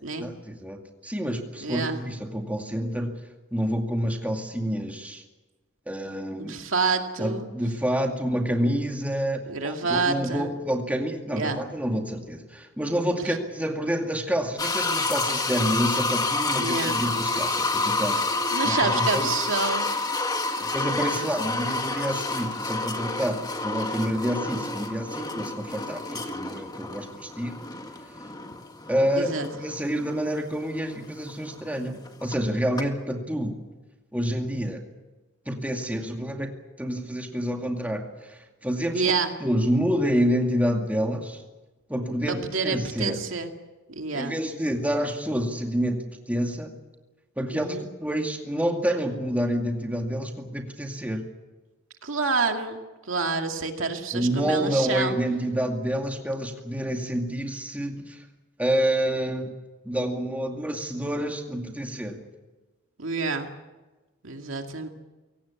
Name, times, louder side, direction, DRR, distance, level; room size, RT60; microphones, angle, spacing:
voice 1, 0.2-3.1 3.5-5.2 5.9-6.6 7.2-19.5 20.6-27.6 28.9-33.6 34.1-34.8 35.5-39.0 39.4-41.4 41.9-43.2 44.1-46.7 47.4-51.2 54.1-58.2 58.6-59.6 59.8-62.2, equal, 10° right, 2 dB, 2.3 m, -28 dB
voice 2, 1.6-2.0 6.4-7.5 9.5-10.5 11.3-11.6 13.2-13.3 16.6-17.0 18.5-19.9 21.1-21.3 29.2-29.5 38.9-39.3 42.3-43.5 43.9-44.3 47.5-47.8 52.0-52.8 53.1-55.1 63.0-63.5 64.2-64.9, right 4 dB, 80° right, 4 dB, 2.2 m, -28 dB
sound 1, 14.6-32.4 32.8-32.9, left 3 dB, 20° left, 1.8 m, -29 dB
23.5 x 18.0 x 8.5 m, 1.1 s
head